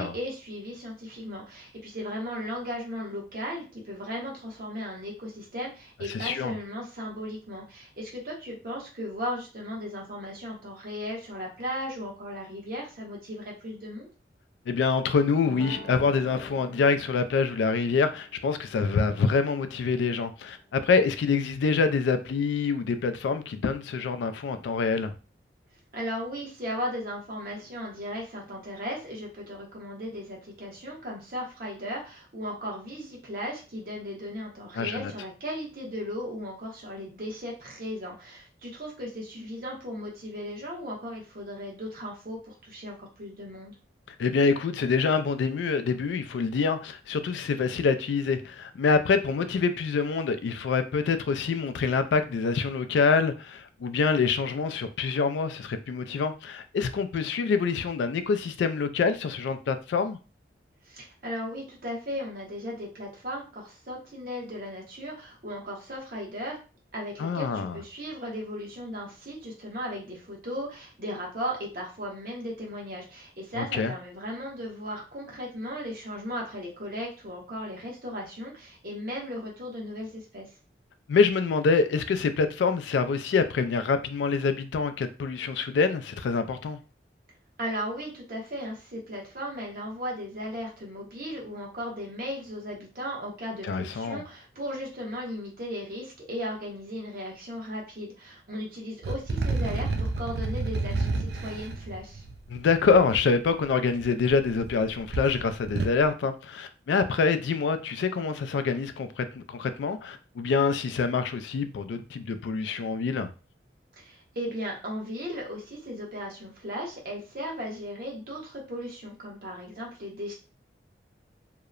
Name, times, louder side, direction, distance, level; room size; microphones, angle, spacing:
voice 1, 0.0-14.1 25.9-43.7 60.8-66.6 66.9-80.5 87.6-102.2 114.0-120.3, equal, 55° right, 0.8 m, -36 dB
voice 2, 6.1-6.5 14.7-25.1 34.7-35.1 44.1-60.2 67.2-67.8 73.6-73.9 81.1-86.8 93.6-94.2 102.5-113.3, left 5 dB, 90° left, 0.3 m, -26 dB
sound 1, 15.4-20.5, equal, 15° left, 0.5 m, -47 dB
sound 2, 99.0-103.2 104.0-104.7 105.0-106.0, right 3 dB, 70° right, 0.4 m, -30 dB
2.8 x 2.0 x 2.3 m
head